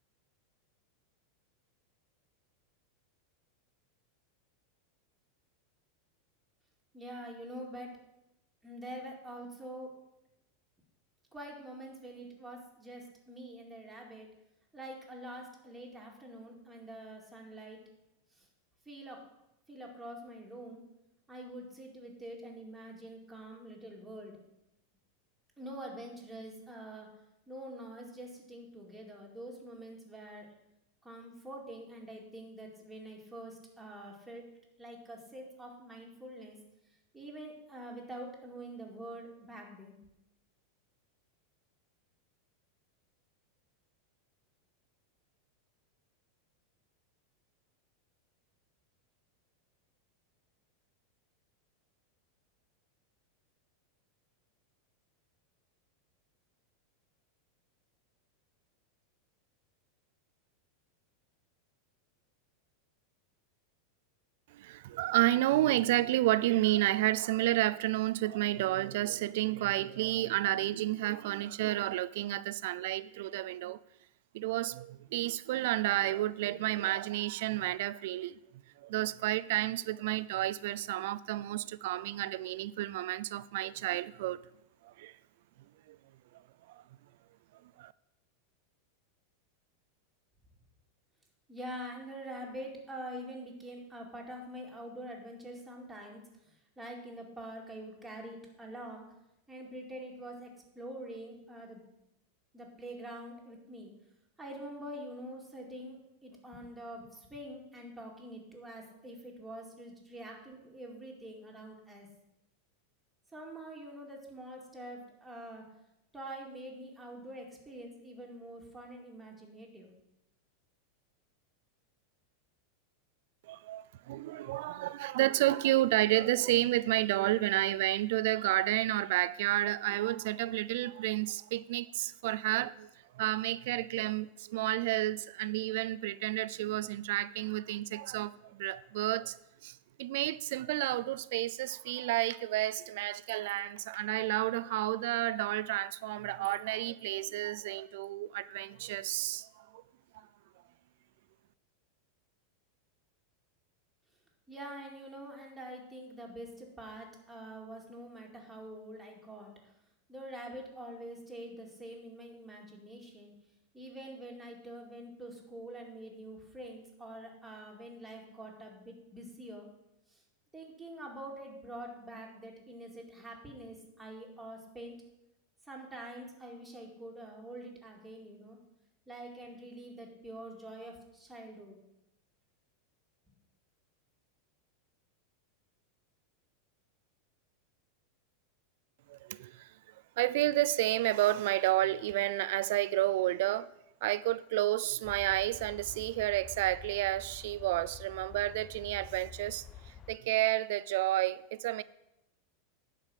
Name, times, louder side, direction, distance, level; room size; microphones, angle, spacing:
voice 1, 6.9-7.9 8.6-9.9 11.3-14.3 14.7-17.8 18.3-18.5 18.9-19.2 19.7-20.8 21.3-24.4 25.6-27.1 27.5-30.5 31.0-34.4 34.8-36.6 37.1-40.0 91.5-99.1 99.5-101.8 102.5-103.9 104.4-112.1 113.3-115.7 116.1-119.9 154.5-159.7 160.1-163.3 163.7-169.7 170.1-170.2 170.5-175.0 175.6-178.6 179.1-181.8, right 1 dB, 5° right, 2.2 m, -46 dB
voice 2, 64.5-73.8 74.3-78.4 78.8-84.4 84.9-85.1 87.8-87.9 123.5-132.9 133.1-139.4 139.6-149.8 189.1-189.7 190.2-193.7 194.0-199.7 200.1-201.8, right 16 dB, 65° right, 0.3 m, -31 dB
sound 1, 195.0-200.2, left 8 dB, 25° left, 0.3 m, -50 dB
11.0 x 5.0 x 7.4 m
supercardioid pair, 150°, 0 cm